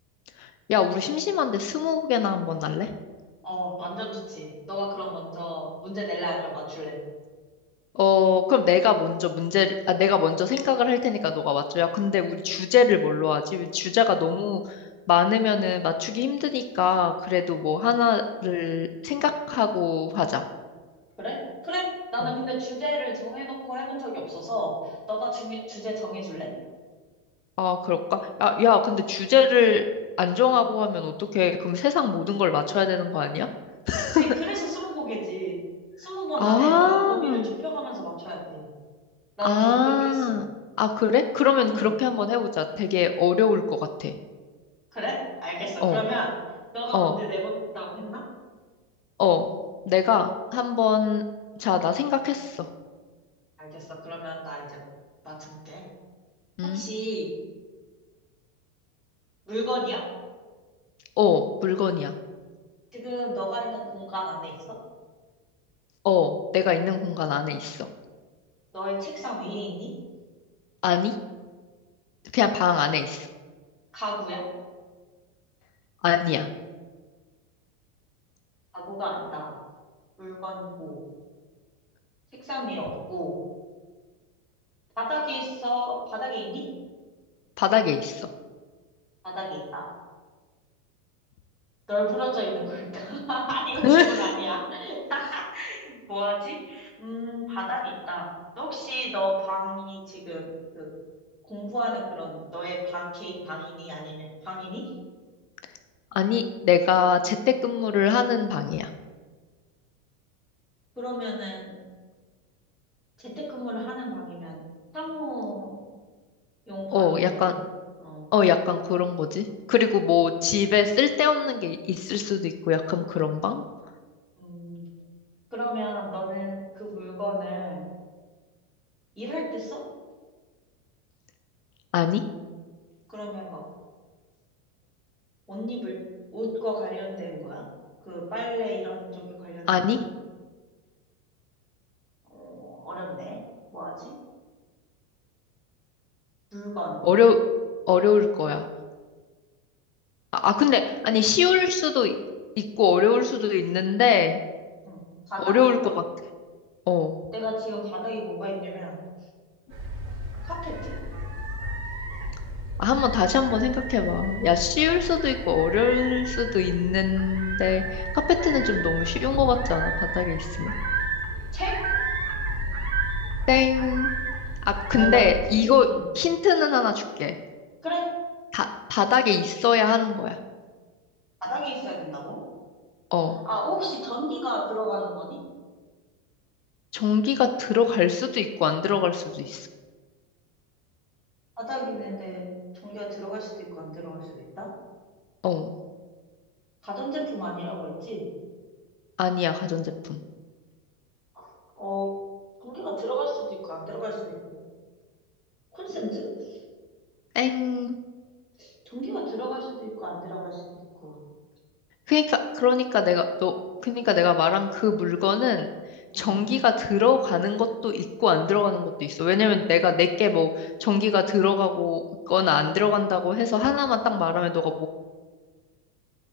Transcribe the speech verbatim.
야, 우리 심심한데 스무고개나 한번 할래? 어, 완전 좋지. 너가 그럼 먼저 문제 낼래? 아니면 맞출래? 어, 그럼 내가 먼저 문제, 아, 내가 먼저 생각을 할 테니까 너가 맞춰. 야, 근데 우리 주제를 뭘로 하지? 주제가 너무 많으면은 맞추기 힘드니까 그래도 뭐 하나를 생각하고 하자. 그래? 그래? 나는 어. 근데 주제를 정해놓고 해본 적이 없어서 너가 주, 주제 정해줄래? 아, 그럴까? 야, 야, 근데 주제를 안 정하고 하면 어떡해? 그럼 세상 모든 걸 맞춰야 되는 거 아니야? 그치? 그래서 스무고개지. 스무 번 안에 너가 범위를 아, 좁혀가면서 맞춰야 돼. 나는 정해놓겠어. 아, 아, 그래? 그러면 응. 그렇게 한번 해보자. 되게 어려울 것 같아. 그래? 알겠어. 어, 그러면 너가 문제 어. 내본다고 했나? 어, 내가 한번, 자, 나 생각했어. 알겠어. 그러면 나 이제 맞춰볼게. 음? 혹시 물건이야? 어, 물건이야. 지금 너가 있는 공간 안에 있어? 어, 내가 있는 공간 안에 있어. 너의 책상 위에 있니? 아니? 그냥 방 안에 있어. 가구야? 아니야. 가구가 아니다. 물건이고, 책상 위에 없고, 바닥에 있어, 바닥에 있니? 바닥에 있어. 바닥에 있다. 널브러져 있는 걸까? 이거 질문 아니야. 뭐하지? 음, 바닥에 있다. 혹시 너 방이 지금 그 공부하는 그런 너의 방, 개인 방이니? 아니면 방이니? 아니, 내가 재택근무를 하는 방이야. 그러면은 재택근무를 하는 방이면 사무용 어, 방이 약간, 되겠네? 어. 어, 약간 그런 거지. 그리고 뭐 집에 쓸데없는 게 있을 수도 있고 약간 그런 방? 음, 그러면 너는 그 물건을 일할 때 써? 아니? 그러면 막 옷 입을, 옷과 관련된 거야? 그 빨래 이런 쪽에 관련된 거야? 아니? 어, 어렵네. 뭐 하지? 물건. 어려, 어려울 거야. 아, 아, 근데, 아니, 쉬울 수도 있- 있고 어려울 수도 있는데, 응. 바닥에 어려울 것 뭐, 같아. 어. 내가 지금 바닥에 뭐가 있냐면, 카페트. 아, 한번 다시 한번 생각해봐. 야, 쉬울 수도 있고 어려울 수도 있는데, 카페트는 좀 너무 쉬운 것 같지 않아? 바닥에 있으면. 책? 땡. 아, 뭐가 근데 있지? 이거 응. 힌트는 하나 줄게. 그래. 바, 바닥에 있어야 하는 거야. 바닥에 있어야 된다고? 어. 아, 혹시 전기가 들어가는 거니? 전기가 들어갈 수도 있고 안 들어갈 수도 있어. 바닥에 있는데 전기가 들어갈 수도 있고 안 들어갈 수도 있다? 어. 가전제품 아니라고 했지? 아니야, 가전제품. 어, 전기가 들어갈 수도 있고 안 들어갈 수도 있고. 콘센트? 땡. 전기가 들어갈 수도 있고 안 들어갈 수도 있고. 그러니까, 그러니까 내가, 너, 그러니까 내가 말한 그 물건은 음. 전기가 들어가는 것도 있고 안 들어가는 것도 있어. 왜냐면 내가 내게 뭐 전기가 들어가고 거나 안 들어간다고 해서 하나만 딱 말하면 너가 뭐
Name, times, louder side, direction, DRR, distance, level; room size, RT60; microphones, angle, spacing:
voice 1, 0.4-2.9 7.9-14.8 15.1-20.4 22.2-22.3 27.6-29.8 30.2-33.5 33.9-34.3 36.4-37.5 39.4-40.4 40.8-44.1 45.8-46.0 46.9-47.1 49.2-51.2 51.6-52.7 56.6-56.8 61.2-62.1 66.0-67.9 70.8-71.1 72.3-73.3 76.0-76.5 87.6-88.3 93.8-94.3 106.1-107.4 107.6-108.9 116.9-117.5 118.3-123.6 131.9-132.2 139.7-140.0 147.0-147.4 147.9-148.7 150.3-152.2 152.6-154.4 155.4-156.0 156.9-157.2 162.8-168.1 168.4-170.7 173.5-174.1 174.7-177.4 178.5-180.4 183.1-183.4 186.9-189.7 195.4-195.7 199.2-200.2 207.3-207.9 212.1-213.5 213.8-215.7 216.1-224.9, left 8 dB, 75° left, 9 dB, 0.5 m, -22 dB
voice 2, 3.4-7.0 21.2-21.4 21.6-26.5 34.1-35.6 36.0-38.7 39.4-40.4 41.7-41.9 44.9-46.3 46.7-48.2 53.6-54.8 55.2-55.8 56.6-57.3 59.5-60.0 62.9-64.5 68.7-69.9 73.9-74.4 78.7-79.5 80.2-81.0 82.4-83.3 85.0-86.6 89.2-89.9 91.9-98.3 98.6-100.5 100.7-100.9 101.5-104.8 111.0-111.7 113.2-114.6 114.9-115.7 116.7-117.6 118.0-118.3 124.4-124.8 125.5-127.8 129.2-129.8 133.1-133.6 135.5-135.9 136.3-137.6 138.0-139.8 142.3-143.4 143.7-144.1 146.5-147.0 154.8-155.9 157.3-159.0 160.5-161.0 171.5-171.8 174.9-176.0 177.8-178.0 181.4-182.4 183.4-185.4 191.6-192.5 192.8-194.7 196.8-198.3 201.3-201.5 201.8-202.1 202.6-204.6 205.7-206.6 208.6-210.6 211.0-211.1 216.1-216.3, equal, ahead, -9 dB, 1.6 m, -32 dB
sound 1, 159.7-175.4, right 2 dB, 55° right, 1.5 m, -30 dB
11.0 x 3.9 x 2.4 m, 1.4 s
supercardioid pair, 170°, 47 cm